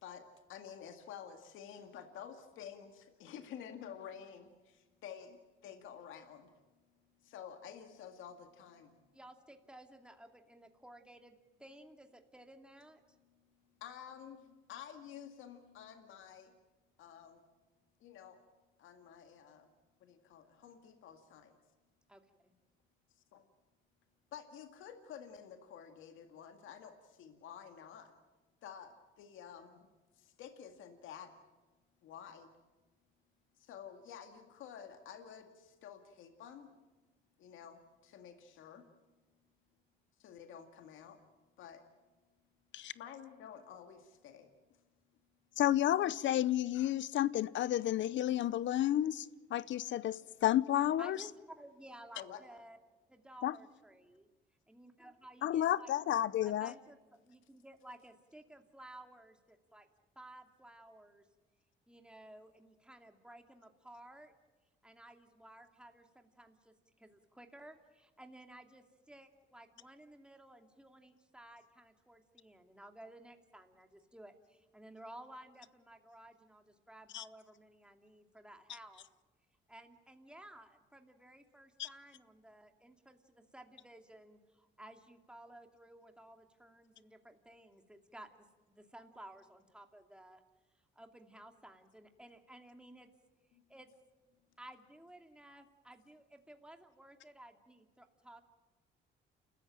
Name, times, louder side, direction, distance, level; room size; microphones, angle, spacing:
voice 1, 0.0-6.5 7.2-8.9 13.4-13.5 13.8-16.5 17.0-17.4 18.0-18.4 18.8-19.7 20.0-21.5 23.3-23.5 24.3-28.1 28.6-29.9 30.2-31.3 32.0-32.5 33.6-36.7 37.4-38.9 40.2-41.2 41.6-41.8 42.9-44.8 52.2-52.4, left 8 dB, 90° left, 2.0 m, -51 dB
voice 2, 9.1-13.0 22.1-22.5 38.7-38.9 51.0-52.8 53.1-54.3 54.7-55.9 56.4-59.9 60.2-61.3 61.9-64.3 64.8-79.0 79.7-90.4 90.9-93.1 93.7-93.9 94.6-98.4, right 1 dB, 5° right, 2.5 m, -56 dB
voice 3, 45.6-51.2 53.4-53.6 55.4-56.7 77.1-77.2 81.8-81.9, left 12 dB, 70° left, 0.7 m, -31 dB
29.5 x 14.0 x 9.0 m
cardioid pair, 90°, 20 cm